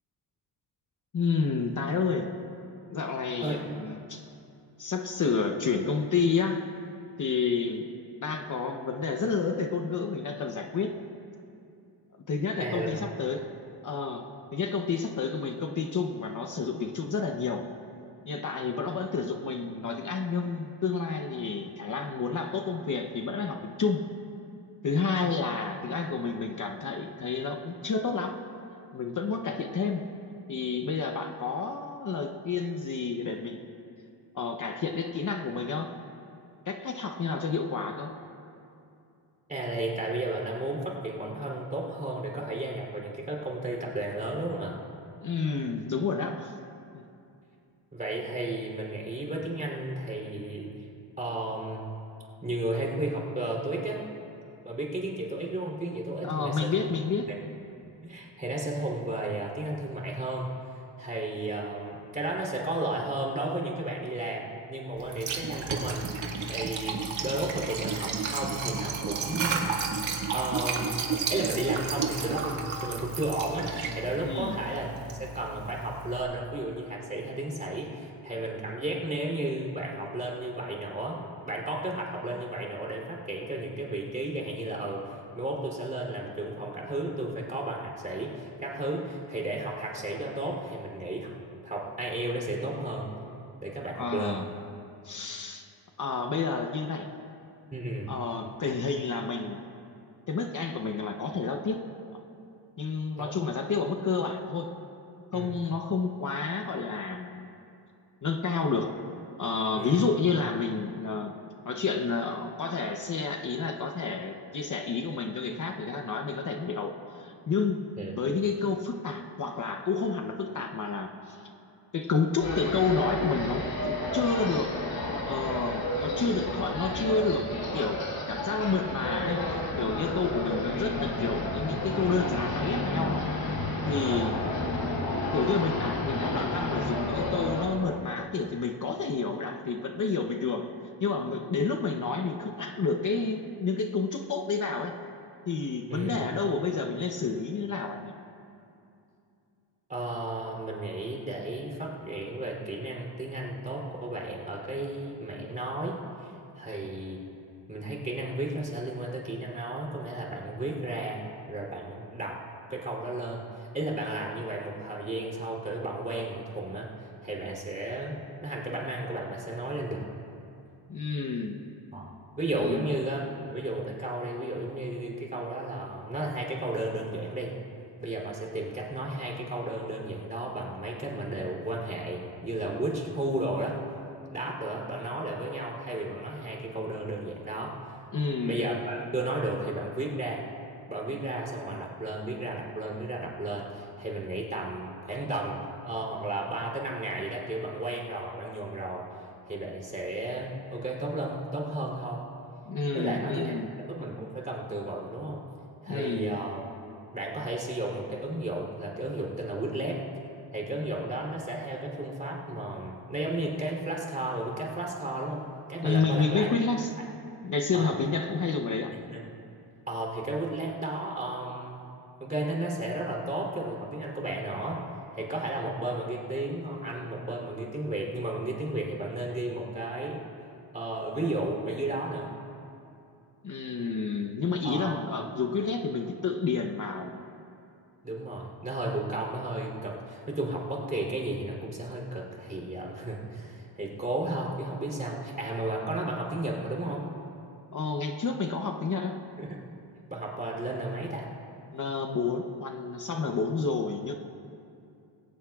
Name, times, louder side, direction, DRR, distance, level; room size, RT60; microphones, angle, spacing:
voice 1, 1.1-2.3 2.9-4.2 4.8-6.6 7.2-7.9 8.2-10.9 12.3-13.5 13.8-14.2 14.5-17.6 18.3-24.0 24.8-28.4 28.9-30.0 30.5-33.6 34.3-35.9 36.7-38.1 45.2-46.5 46.9-47.0 56.2-57.3 74.2-74.6 94.0-94.4 95.0-95.6 96.0-97.1 98.1-99.6 100.3-101.8 102.8-104.7 105.3-107.5 108.2-108.9 109.4-111.3 111.7-117.8 118.1-121.4 121.9-124.8 125.2-133.3 133.9-134.4 135.3-140.7 141.0-144.9 145.5-148.1 170.9-171.6 172.5-172.8 188.1-188.6 202.7-203.7 205.9-206.4 215.8-216.9 217.4-218.9 233.4-237.2 247.7-249.2 251.7-254.1, left 5 dB, 40° left, 4 dB, 0.8 m, -30 dB
voice 2, 3.4-3.8 12.6-12.9 39.5-44.8 47.9-50.7 51.2-51.8 52.4-54.0 54.6-56.7 58.0-60.5 61.0-69.6 70.3-71.0 71.3-91.3 91.6-93.1 93.6-94.4 97.7-98.1 103.2-103.3 105.3-105.5 109.8-110.0 118.0-118.1 134.1-134.4 145.9-146.2 149.9-155.9 156.5-157.2 157.7-162.4 162.7-166.9 167.2-170.1 171.9-172.1 172.4-177.5 178.0-183.8 184.3-187.7 188.4-190.4 190.9-199.0 199.5-202.2 202.9-203.6 203.9-205.4 205.8-206.6 207.1-210.0 210.5-215.4 215.7-216.5 217.7-217.9 219.1-219.2 219.9-221.8 222.2-224.8 225.1-230.2 230.7-232.3 234.6-235.0 238.0-247.0 249.4-249.6 250.1-251.3, right 1 dB, 20° right, -1 dB, 3.1 m, -33 dB
Liquid, 65.0-76.2, right 5 dB, 75° right, 1.9 m, -32 dB
sound 1, 122.4-137.7, left 2 dB, 70° left, 3.1 m, -31 dB
21.5 x 17.5 x 2.4 m, 2.6 s
wide cardioid pair, 140°, 46 cm